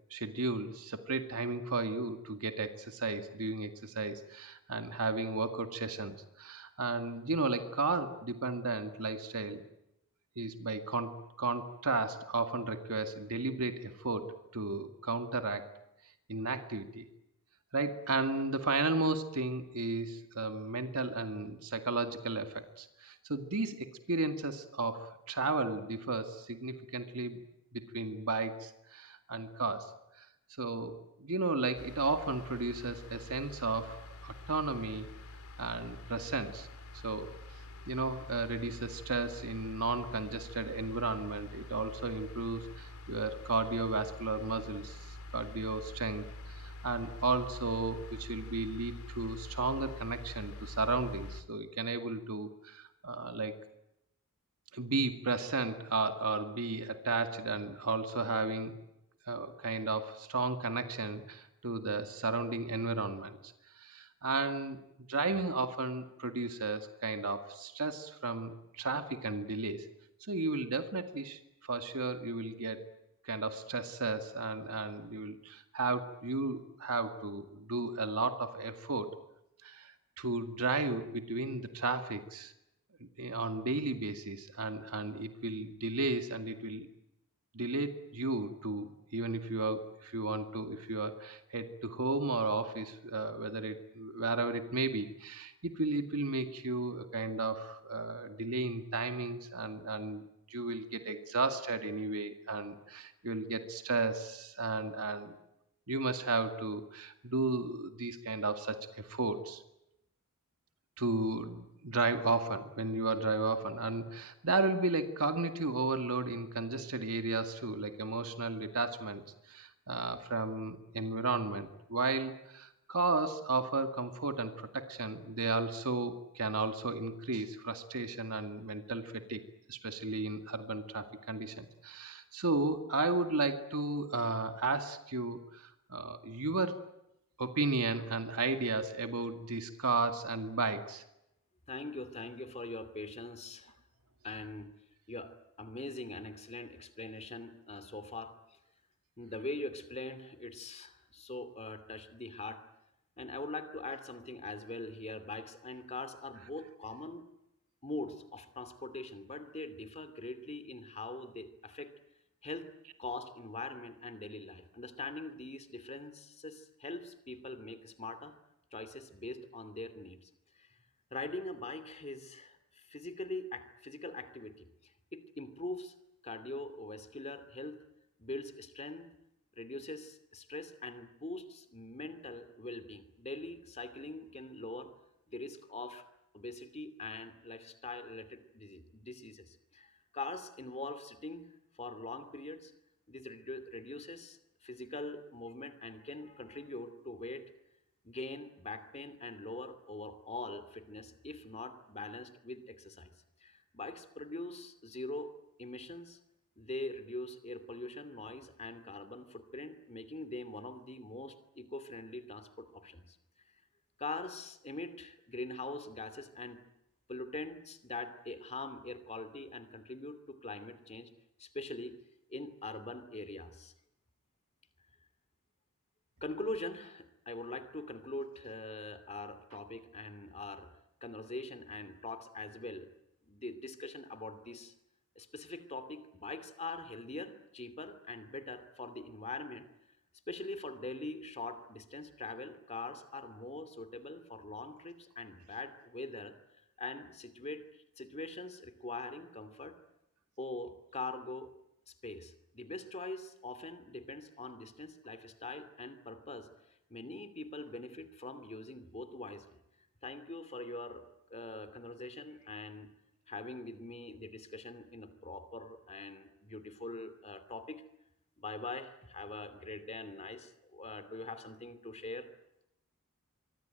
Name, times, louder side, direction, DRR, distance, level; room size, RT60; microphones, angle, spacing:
voice 1, 0.1-9.6 10.4-15.7 16.3-17.1 17.7-27.4 27.7-30.3 30.6-35.1 35.6-36.7 36.9-37.3 37.9-53.6 54.7-58.8 59.3-69.9 70.2-72.8 73.2-79.2 79.6-82.5 83.0-86.9 87.5-100.2 100.5-105.4 105.9-109.6 111.0-119.2 119.5-129.4 129.7-136.8 137.4-141.0, right 3 dB, 85° right, 8 dB, 2.1 m, -34 dB
sound 1, 31.7-51.4, left 1 dB, 75° left, 2.6 m, -47 dB
voice 2, 141.7-143.7 144.2-144.7 145.1-148.6 149.2-152.6 153.2-157.3 157.8-161.9 162.4-162.7 163.0-168.3 168.7-170.8 171.1-175.9 176.2-177.8 178.2-179.1 179.6-184.9 185.3-186.0 186.3-191.4 191.7-192.7 193.1-197.4 198.0-203.1 203.4-205.3 205.6-206.2 206.6-213.2 213.5-213.6 214.0-216.6 217.1-221.1 221.4-222.0 222.3-223.7 226.2-230.7 231.0-232.9 233.3-234.7 235.2-239.7 240.3-246.3 246.8-249.8 250.4-251.5 251.9-259.6 260.0-261.0 261.3-262.9 263.3-267.8 268.4-272.3, left 2 dB, 30° left, 12 dB, 2.7 m, -43 dB
26.0 x 23.5 x 9.2 m, 0.83 s
head